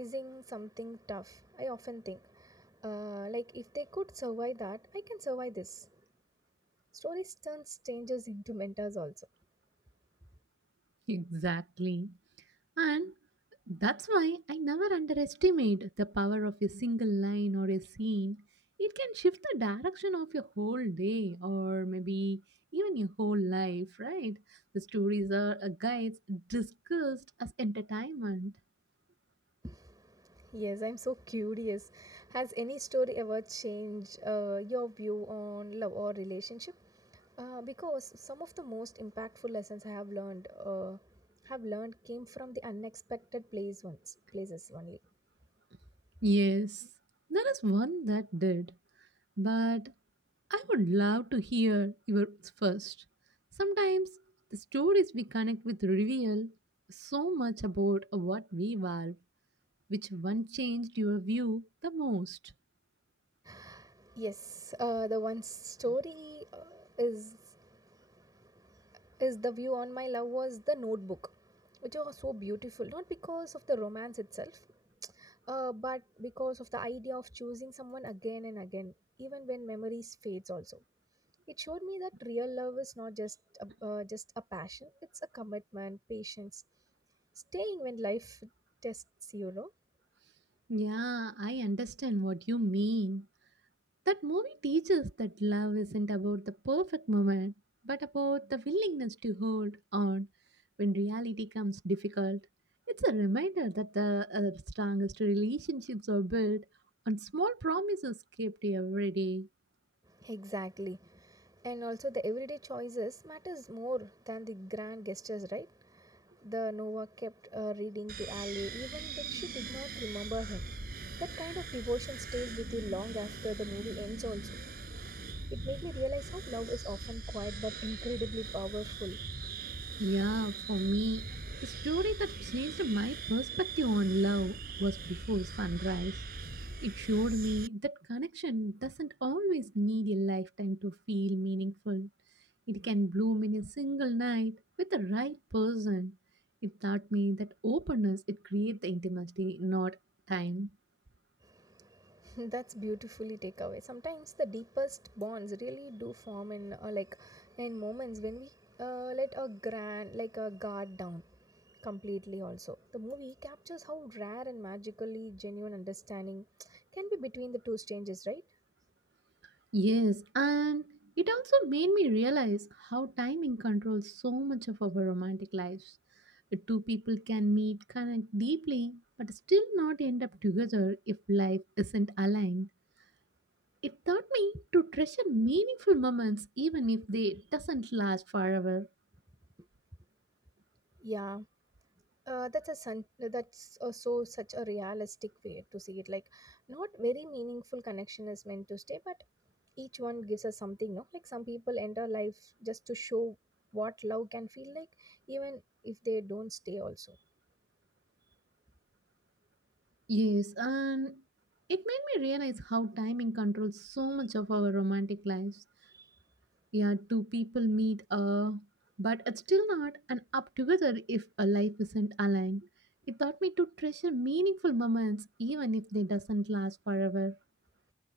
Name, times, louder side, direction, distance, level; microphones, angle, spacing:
voice 1, 0.0-5.9 6.9-9.1 29.6-41.1 41.4-45.0 63.4-71.3 71.8-74.7 75.0-78.9 79.2-80.8 81.5-84.9 85.3-86.6 87.5-88.5 88.8-89.0 89.3-89.7 110.1-120.8 121.2-124.6 125.5-129.2 151.4-168.4 191.0-191.5 192.3-199.2 199.8-203.4 203.7-207.2 215.9-216.1, right 1 dB, 20° right, 4.2 m, -39 dB
voice 2, 11.1-12.1 12.8-13.1 13.7-18.4 18.8-22.4 22.7-24.4 24.7-28.5 46.2-46.9 47.3-48.7 49.4-49.9 50.5-53.0 53.6-54.2 54.5-56.5 56.9-59.2 59.9-62.4 90.7-93.2 94.1-97.5 97.8-100.3 100.8-102.4 102.9-106.6 107.1-109.5 130.0-131.3 131.6-136.2 136.8-142.1 142.7-146.1 146.6-150.0 150.3-150.7 169.7-176.0 176.5-182.7 183.8-188.9 210.1-211.2 211.7-215.6 216.7-218.6 219.0-222.7 223.1-227.4, right 2 dB, 75° right, 1.1 m, -31 dB
sound 1, 118.1-137.7, right 3 dB, 50° right, 7.8 m, -41 dB
head